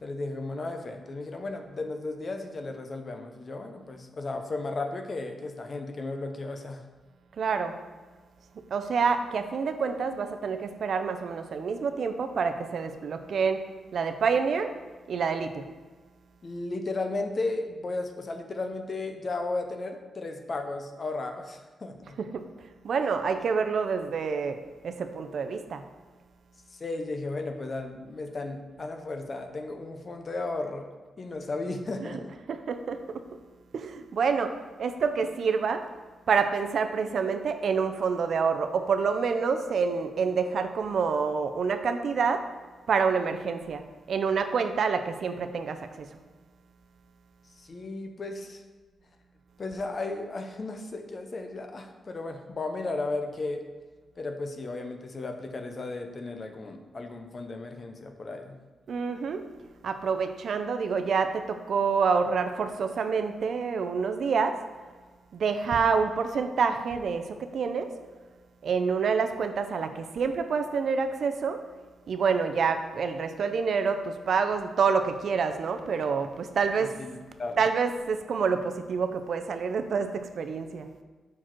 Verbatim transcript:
Entonces les dije, como no, jefe. Entonces me dijeron, bueno, denos dos días y ya le resolvemos. Y yo, bueno, pues, o sea, fue más rápido que, que esta gente que me bloqueó, o sea. Claro. O sea, que a fin de cuentas vas a tener que esperar más o menos el mismo tiempo para que se desbloqueen la de Pioneer y la de litio. Literalmente, voy a, o sea, literalmente ya voy a tener tres pagos ahorrados. Bueno, hay que verlo desde ese punto de vista. Sí, yo dije, bueno, pues me están a la fuerza, tengo un fondo de ahorro y no sabía. Bueno, esto que sirva para pensar precisamente en un fondo de ahorro, o por lo menos en, en dejar como una cantidad para una emergencia, en una cuenta a la que siempre tengas acceso. Sí, pues, pues ay, ay, no sé qué hacer ya, pero bueno, voy a mirar a ver qué, pero pues sí, obviamente se va a aplicar esa de tener algún, algún fondo de emergencia por ahí. Uh-huh. Aprovechando, digo, ya te tocó ahorrar forzosamente unos días, deja un porcentaje de eso que tienes en una de las cuentas a la que siempre puedas tener acceso y bueno, ya el resto del dinero, tus pagos, todo lo que quieras, ¿no? Pero pues tal vez, sí, claro. Tal vez es como lo positivo que puede salir de toda esta experiencia.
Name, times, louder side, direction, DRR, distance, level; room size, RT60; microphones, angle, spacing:
voice 1, 0.0-6.8 16.4-22.2 26.7-30.9 31.2-32.4 47.6-48.6 49.6-53.6 54.2-58.6 76.8-77.6, left 2 dB, 30° left, 5 dB, 0.6 m, -35 dB
voice 2, 7.4-7.7 8.6-13.6 13.9-14.7 15.1-15.6 22.2-24.6 24.8-25.8 32.0-33.2 33.7-35.8 36.3-42.5 42.9-43.8 44.1-46.1 58.9-59.4 59.8-64.6 65.3-67.9 68.6-71.6 72.1-77.0 77.6-80.9, right 5 dB, 55° right, 8 dB, 0.4 m, -27 dB
6.0 x 4.7 x 4.4 m, 1.4 s
wide cardioid pair, 175°, 0 cm